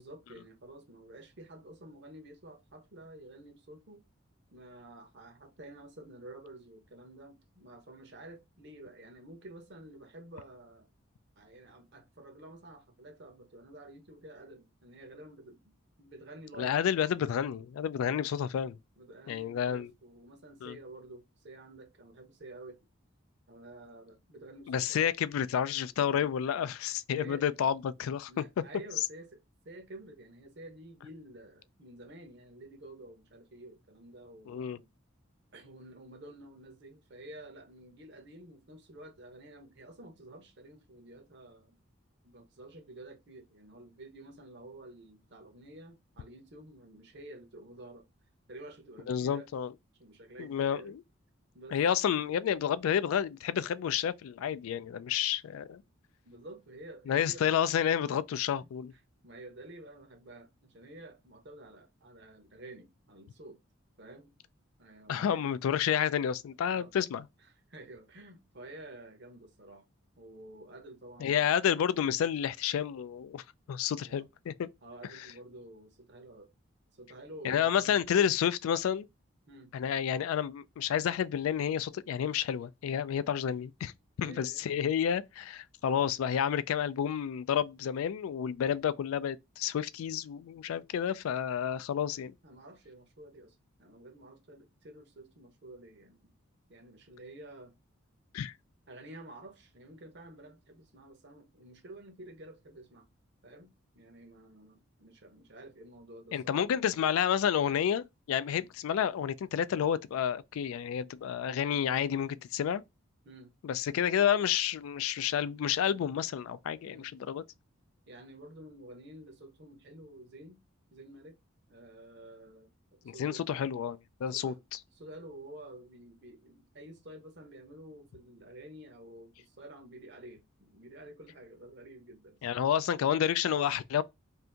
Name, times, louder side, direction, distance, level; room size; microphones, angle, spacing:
voice 1, 0.0-4.0 4.5-10.9 11.4-15.7 16.0-16.7 19.0-22.9 23.5-25.0 27.1-27.4 28.3-34.9 35.5-41.8 42.2-48.0 48.5-49.5 50.0-51.0 51.5-51.8 56.2-57.5 59.2-63.6 64.0-64.4 64.8-65.5 66.7-66.9 67.7-69.9 70.2-71.5 73.9-74.3 74.8-76.5 76.9-78.0 79.5-79.7 84.2-84.6 92.4-96.3 96.7-97.7 98.9-103.1 103.4-106.6 108.5-108.7 113.2-113.5 116.8-117.1 118.1-120.6 120.9-121.4 121.7-123.4 124.3-124.6 124.9-132.7, right 1 dB, 55° right, 0.8 m, -50 dB
voice 2, 16.6-18.8 19.3-19.9 20.6-20.7 24.7-28.4 34.5-34.8 49.1-49.7 50.4-51.0 51.7-55.8 57.1-58.9 65.1-67.2 71.2-74.7 77.4-79.1 79.7-83.9 84.2-92.3 98.3-98.5 106.3-112.8 113.6-117.4 123.0-124.5 132.4-134.0, left 9 dB, 85° left, 0.3 m, -30 dB
2.7 x 2.5 x 3.4 m
head